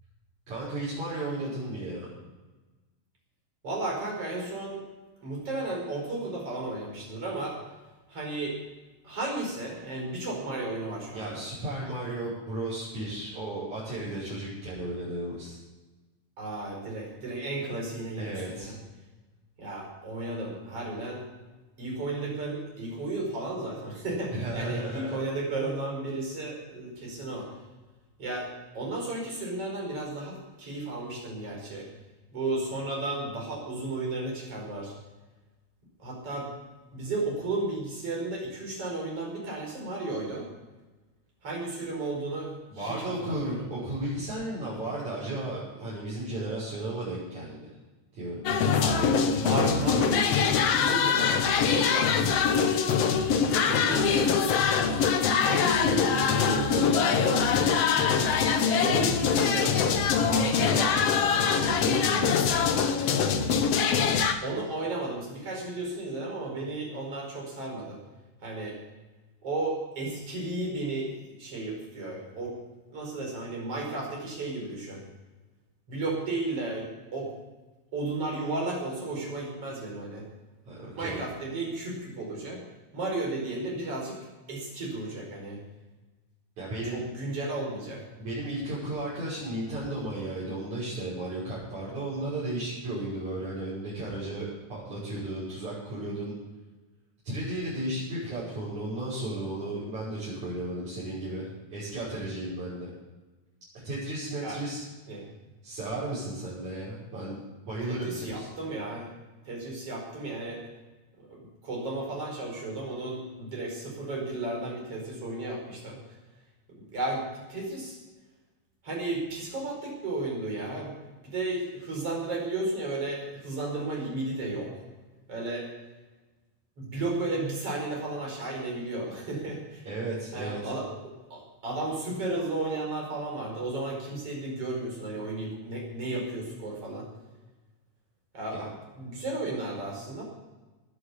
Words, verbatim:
Kanka hiç Mario oynadın mı ya? Vallahi kanka en son muhtemelen ortaokulda falan oynamıştır ama hani hangisi? Yani birçok Mario oyunu var çünkü. Ya Super Mario Bros. bir o Atari'de çocukken oynadığımız. Aa direkt direkt en klasiğini Evet. diyorsun. Ya oynadım harbiden ilk oynadıklarım ilk oyun falan zaten. Yani ilk oynadıklarımdan birisi kesin o. Ya ondan sonraki sürümlerden biraz daha keyif almıştım gerçi. Bu sonradan daha uzun oyunlarını çıkardılar. Hatta bizim okulun bilgisayarında iki üç tane oyundan bir tanesi Mario'ydu. Hangi sürüm olduğunu hiç Vardı okul, hatırlamıyorum. okul bilgisayarında vardı. Acaba hani bizim jenerasyona mı denk geldi diyorum. Vardı vardı. Onu oynamadım. Birkaç videosunu izledim ama beni onlar çok sarmadı. Hani o eskiliği beni şey tutuyor. O nasıl desem hani Minecraft'taki şey gibi düşün. Blok değil de o odunlar yuvarlak olsa hoşuma gitmez benim hani. Ha, okey. Minecraft dediği küp küp olacak. Mario dediğinde birazcık eski duracak hani. Ya benim Çok güncel olmayacak. benim ilkokul arkadaşım Nintendo manyağıydı. Onda işte Mario Kart vardı. Onda da değişik bir oyundu böyle. Hani önündeki aracı atlatıyordun, tuzak kuruyordun. üç D'de değişik bir platformdu. Ondan sonra onu ben de çok oynamadım senin gibi. Eski Atari'ciyim ben de. Tetris, Ya Metris ne? sever misin sen de ya? Ben bayılırım Tetris'i Tetris. yaptım ya. Tetris'i yaptım yani. Kodlama falan çalışıyordum. Onu direkt sıfır ve birlerden bir Tetris oyunu yapmıştım. Ya Tetris hani psikopatlık bir oyundu ya. Bir de hızlandırabiliyorsun ya böyle hızlandırma limiti de yok. Böyle blok böyle bir saniyede falan aşağı inebiliyor. Evet, Yani evet. adam, adam süper hızlı oynayanlar falan vardı. O zaman kimseyi de görmüyorsun hani oynayıp ne, ne yapıyor skor falan. Ya Ya güzel oyunlardı aslında.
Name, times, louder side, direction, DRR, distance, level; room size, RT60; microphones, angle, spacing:
voice 1, 0.5-2.1 11.1-15.6 18.1-18.7 24.3-25.2 42.7-47.6 48.1-48.3 53.8-54.4 60.2-62.7 80.7-81.2 86.6-87.0 88.2-96.3 97.2-102.9 103.7-104.8 105.6-107.4 107.6-108.5 129.9-130.6 138.5-138.7, right 1 dB, 65° right, -11 dB, 7.6 m, -34 dB
voice 2, 3.6-4.8 5.2-7.6 8.1-8.6 9.0-11.4 16.4-18.8 19.6-21.2 21.8-27.5 28.2-28.5 28.7-31.9 32.3-34.9 36.0-36.5 36.9-40.5 41.4-43.6 48.8-52.8 53.6-54.3 55.2-58.3 58.8-60.0 64.4-68.0 68.4-68.8 69.4-72.6 72.9-75.0 75.9-77.3 77.9-80.2 80.9-82.6 82.9-84.2 84.5-85.6 86.9-88.0 104.4-104.6 105.1-105.3 107.9-109.1 109.5-110.6 111.2-116.0 116.7-118.0 118.8-121.0 121.2-124.8 125.3-125.7 126.8-129.8 130.3-137.1 138.3-138.6 139.0-140.2, right 2 dB, 45° right, -2 dB, 6.2 m, -34 dB
sound 1, 48.5-64.3, left 6 dB, 60° left, 1.8 m, -24 dB
20.0 x 8.5 x 7.2 m, 1.2 s
omnidirectional pair, 3.7 m